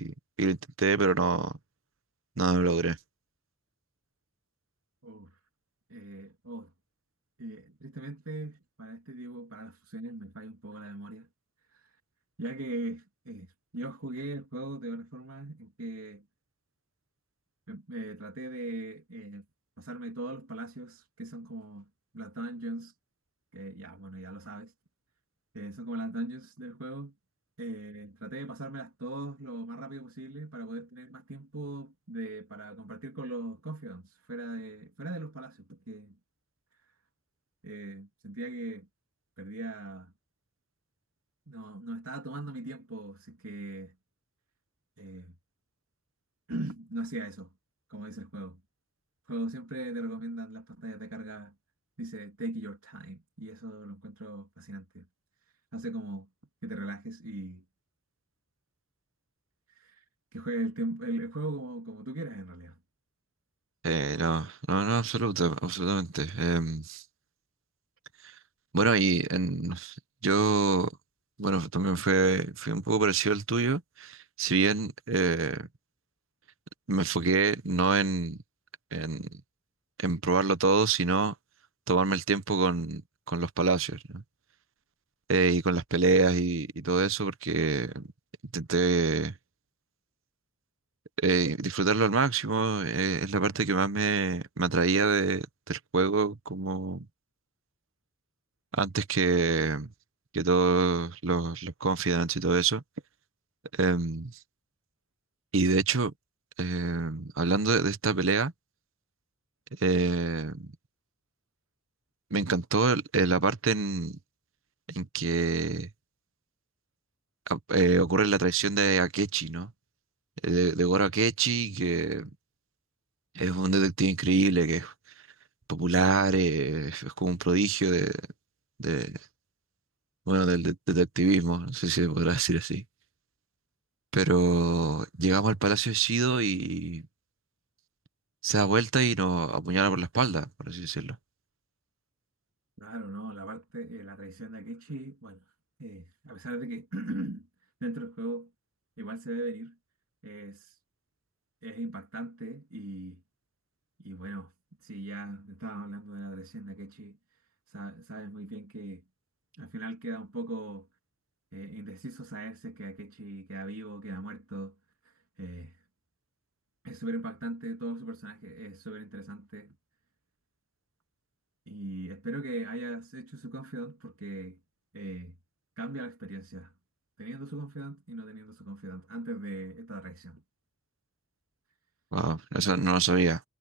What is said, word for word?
y, y lo intenté, pero no, no lo logré. Uf, eh, oh, eh, tristemente, para este tipo, para las fusiones, me falla un poco la memoria, ya que eh, yo jugué el juego de una forma en que me, me traté de eh, pasarme todos los palacios que son como las dungeons, que ya, bueno, ya lo sabes, que son como las dungeons del juego. Eh, traté de pasármelas todos lo más rápido posible para poder tener más tiempo de, para compartir con los confidants fuera de, fuera de los palacios, porque eh, sentía que perdía, no, no estaba tomando mi tiempo, así que eh, no hacía eso, como dice el juego. El juego siempre te recomiendan las pantallas de carga, dice take your time, y eso lo encuentro fascinante. Hace como que te relajes y que juegues el tiempo, el, el juego como, como tú quieras en realidad. Eh, no, no, no, absoluta, absolutamente. Em, bueno, y en, yo, bueno, también fue, fue un poco parecido al tuyo. Si bien eh, me enfoqué no en, en, en probarlo todo, sino tomarme el tiempo con, con los palacios, ¿no? Eh, y con las peleas y, y todo eso, porque intenté eh, disfrutarlo al máximo. Eh, es la parte que más me, me atraía de- del juego, como antes que, que todos los, los confidants y todo eso. Em, y de hecho, em, hablando de, de esta pelea, eh, me encantó el- eh, la parte en, en que ah, eh, ocurre la traición de Akechi, ¿no? Eh, De, de Goro Akechi, que es un detective increíble, que es popular, eh, es como un prodigio de, de, bueno, del de- detectivismo, no sé si se podrá decir así. Pero llegamos al Palacio de Shido y se da vuelta y nos apuñala por la espalda, por así decirlo. Claro, ¿no? La parte, eh, la traición de Akechi, bueno, eh, a pesar de que dentro del juego igual se ve venir, es, es impactante y, y bueno, si ya estábamos hablando de la traición de Akechi, sa- sabes muy bien que al final queda un poco eh, indeciso saber si es que Akechi queda vivo, queda muerto. eh, es súper impactante, todo su personaje es súper interesante. Y espero que hayas hecho su confidant porque eh, cambia la experiencia, teniendo su confidant y no teniendo su confidant antes de esta reacción. Wow, eso no lo sabía.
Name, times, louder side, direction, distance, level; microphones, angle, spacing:
voice 1, 0.0-1.5 2.4-3.0 63.8-67.0 68.7-69.9 70.2-70.9 71.4-75.7 76.9-78.4 78.9-79.3 80.0-81.3 81.9-83.0 83.3-84.2 85.3-88.1 88.5-89.3 91.2-97.0 98.7-99.9 100.3-102.8 103.7-104.3 105.5-106.1 106.6-108.5 109.8-110.7 112.3-114.2 114.9-115.9 117.5-119.7 120.4-122.3 123.3-124.9 125.7-128.2 128.8-129.2 130.3-132.8 134.1-137.0 138.4-141.2 182.1-183.4, right 3 dB, 65° right, 1.0 m, -26 dB
voice 2, 5.0-5.4 5.9-6.7 7.4-11.3 11.7-12.0 12.4-16.2 17.7-19.4 19.8-21.9 22.1-22.9 23.5-24.7 25.5-27.1 27.6-36.2 37.6-38.9 39.4-40.1 41.5-43.9 45.0-45.4 46.5-47.5 47.9-48.6 49.3-51.5 52.0-55.1 55.7-56.3 56.6-57.6 59.7-60.0 60.3-62.8 142.8-145.4 145.8-147.5 147.8-148.5 149.0-149.8 150.2-150.8 151.6-153.2 154.0-154.5 154.8-157.2 157.7-159.0 159.6-160.9 161.5-164.7 165.0-165.8 166.8-169.8 171.7-174.6 174.9-175.4 175.8-176.7 177.2-180.4, right 2 dB, 90° right, 3.1 m, -39 dB
head